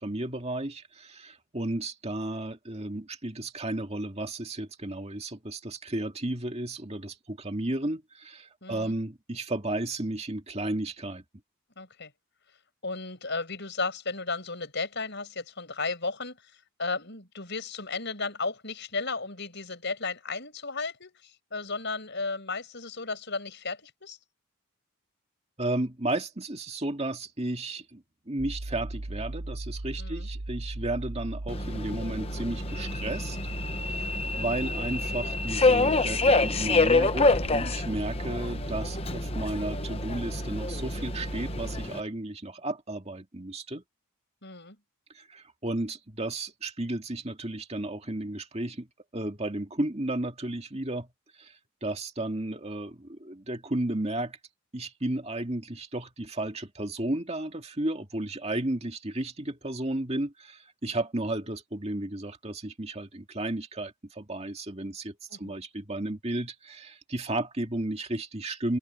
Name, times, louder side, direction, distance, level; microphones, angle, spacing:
voice 1, 0.0-11.2 25.6-33.4 33.7-34.1 34.4-43.8 45.1-48.9 49.1-51.1 51.4-54.4 54.7-68.8, right 1 dB, 30° right, 2.1 m, -33 dB
voice 2, 8.6-9.0 11.8-12.1 12.8-16.5 16.8-24.2 30.0-30.3 44.4-44.8 65.3-65.5, left 4 dB, 50° left, 6.3 m, -34 dB
sound 1, 28.4-41.9, right 2 dB, 50° right, 1.0 m, -36 dB
Subway metro underground, 31.5-42.0, left 3 dB, 25° left, 0.8 m, -27 dB
head